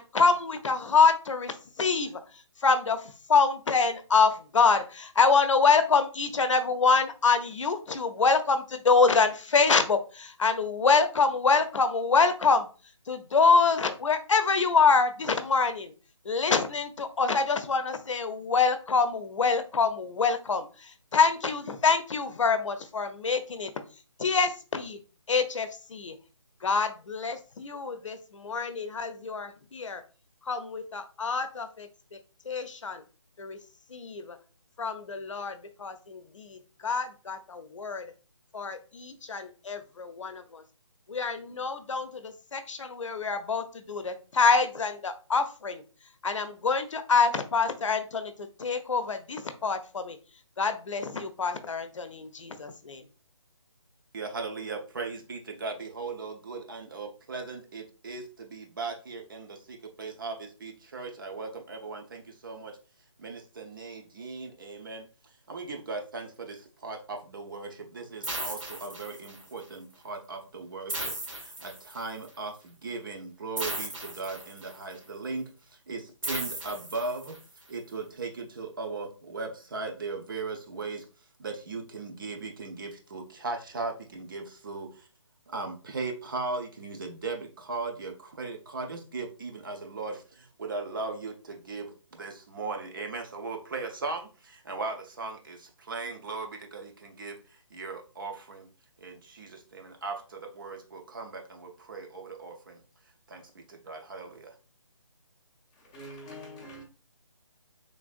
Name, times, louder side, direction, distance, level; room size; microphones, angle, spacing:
voice 1, 0.0-2.2 2.6-3.0 3.3-12.7 13.1-15.9 16.2-23.7 24.2-25.0 25.3-26.2 26.6-30.0 30.4-31.9 32.5-33.0 33.4-33.6 33.9-34.4 34.8-38.1 38.5-40.6 41.1-45.8 46.2-50.2 50.6-53.0, left 4 dB, 70° left, 0.6 m, -26 dB
voice 2, 54.1-62.8 63.2-65.1 65.5-75.5 75.9-77.4 77.7-81.0 81.4-85.1 85.5-97.4 97.7-98.7 99.0-102.8 103.3-103.5 103.9-104.5, right 3 dB, 40° right, 0.6 m, -38 dB
sound 1, 68.2-69.6 70.9-72.3 73.6-74.9 76.2-77.6, right 1 dB, 85° right, 1.4 m, -36 dB
voice 3, 105.8-106.8, equal, 10° left, 0.5 m, -44 dB
3.3 x 2.5 x 2.4 m
figure-of-eight pair, 160°, 16 cm